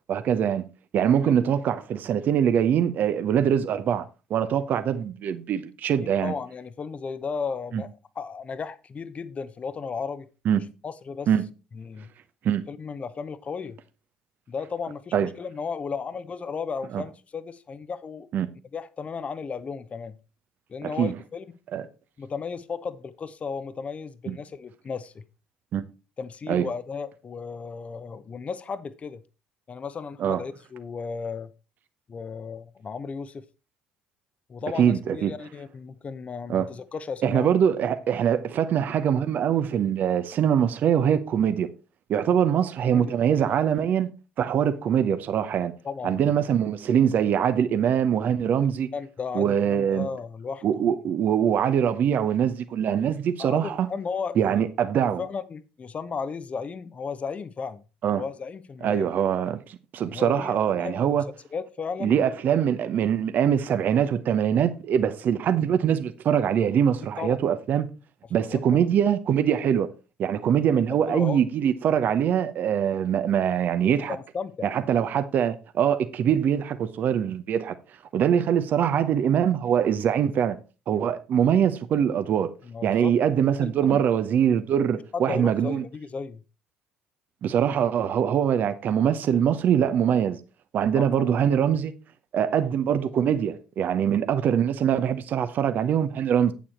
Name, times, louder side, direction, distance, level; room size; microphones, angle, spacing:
voice 1, 0.1-0.7 0.9-4.0 4.3-6.3 7.7-7.8 10.5-10.6 11.3-11.4 12.4-12.6 15.1-15.3 16.9-17.0 18.3-18.5 20.8-21.1 21.7-21.9 24.3-24.4 25.7-25.8 26.5-26.7 30.2-30.4 34.8-35.3 36.5-36.7 37.2-41.7 42.1-44.1 44.4-45.7 46.0-48.9 49.3-50.1 50.6-53.9 54.4-55.2 58.0-58.2 58.8-61.2 62.0-67.9 68.3-69.9 70.2-74.2 74.6-77.7 78.1-80.6 80.9-82.5 82.8-85.8 87.4-90.4 90.7-91.9 92.3-96.5, right 8 dB, 50° right, 0.8 m, -23 dB
voice 2, 6.0-10.3 10.8-11.3 11.7-12.1 12.7-13.8 14.5-18.3 18.7-20.2 20.7-21.4 22.2-25.2 26.2-29.2 29.7-31.5 32.1-33.5 34.5-37.5 37.8-37.9 42.9-43.1 45.8-46.3 48.9-50.9 53.4-54.6 55.2-57.8 58.2-59.1 60.0-61.1 61.5-62.2 67.2-67.4 68.5-68.8 70.7-71.4 74.1-74.9 82.6-83.1 83.6-84.0 85.1-86.4 91.0-91.3, left 5 dB, 35° left, 0.8 m, -35 dB
8.6 x 7.3 x 4.3 m
hypercardioid pair, 55°, 4 cm